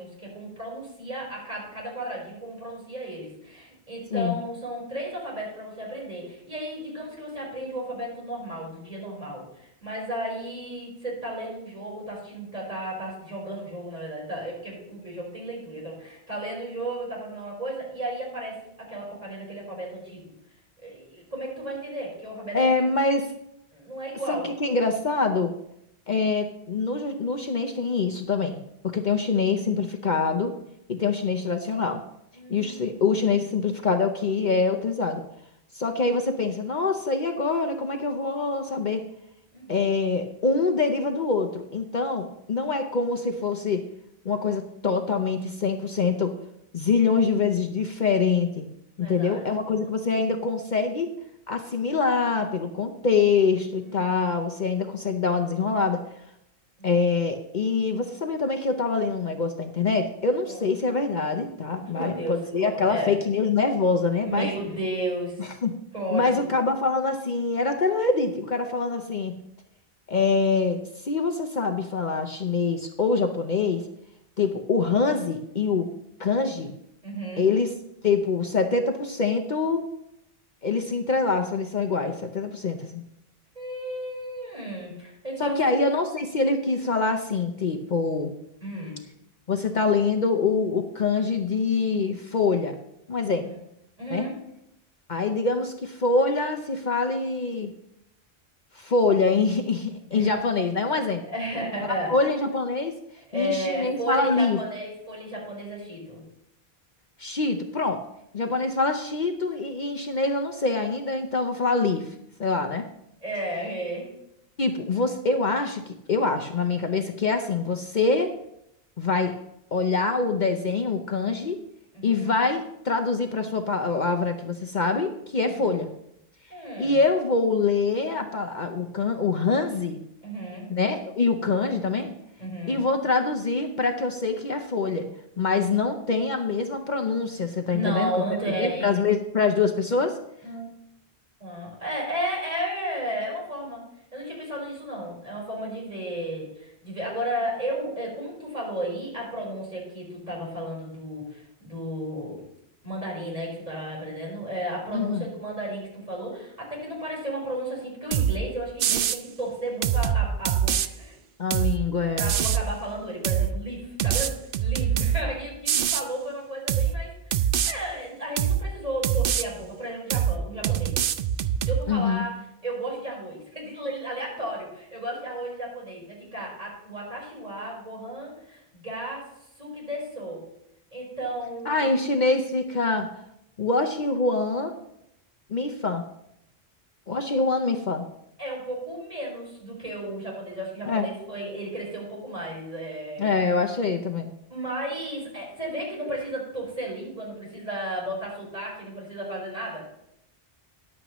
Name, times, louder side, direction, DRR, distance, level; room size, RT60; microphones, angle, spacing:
voice 1, 0.0-20.2 20.8-22.7 23.7-24.5 32.3-33.3 39.5-39.9 49.0-49.8 53.8-54.1 56.8-57.0 60.5-60.9 61.8-63.2 64.2-65.5 65.9-66.5 77.0-77.5 83.5-85.7 88.6-89.0 93.3-93.5 94.0-94.4 100.1-100.3 101.2-102.2 103.3-106.2 113.2-114.1 121.9-122.3 125.4-125.8 126.5-127.0 130.2-130.7 132.4-132.8 137.7-139.0 140.4-140.7 141.4-143.8 144.1-152.4 152.8-161.2 162.2-171.0 171.6-179.3 179.6-180.4 180.9-181.9 188.4-193.3 194.5-199.8, right 1 dB, 40° right, -3 dB, 4.9 m, -34 dB
voice 2, 22.5-23.3 24.3-25.5 26.1-28.6 28.9-30.5 30.9-32.0 32.5-35.2 35.7-39.0 39.7-43.8 44.2-46.3 46.7-48.7 49.0-51.1 51.5-56.0 56.8-64.5 65.4-65.7 66.1-69.3 70.1-73.8 74.4-75.9 76.2-76.7 77.4-77.7 78.0-79.9 80.6-83.0 85.4-88.4 89.5-92.8 93.1-93.5 94.1-94.2 95.1-97.7 98.7-101.2 102.1-102.9 103.3-104.6 107.2-108.0 108.3-112.1 112.4-112.9 114.6-118.3 119.0-119.3 119.7-121.6 122.0-125.9 126.8-130.0 130.7-132.1 132.7-135.1 135.4-138.1 138.6-140.2 154.9-155.3 161.4-162.3 171.9-172.2 181.6-183.1 183.6-184.7 185.5-186.0 187.1-188.0 190.9-191.1 193.2-194.3, left 4 dB, 50° left, 5 dB, 0.9 m, -25 dB
sound 1, 158.1-158.4 158.8-159.2 159.8-160.9 161.5-161.8 162.2-162.7 163.2-163.5 164.0-165.2 165.7-166.0 166.7-166.9 167.3-167.7 168.4-168.6 169.0-169.4 170.1-170.4 170.6-171.8, right 9 dB, 65° right, 0.7 m, -24 dB
14.0 x 10.5 x 3.0 m, 0.79 s
omnidirectional pair, 1.0 m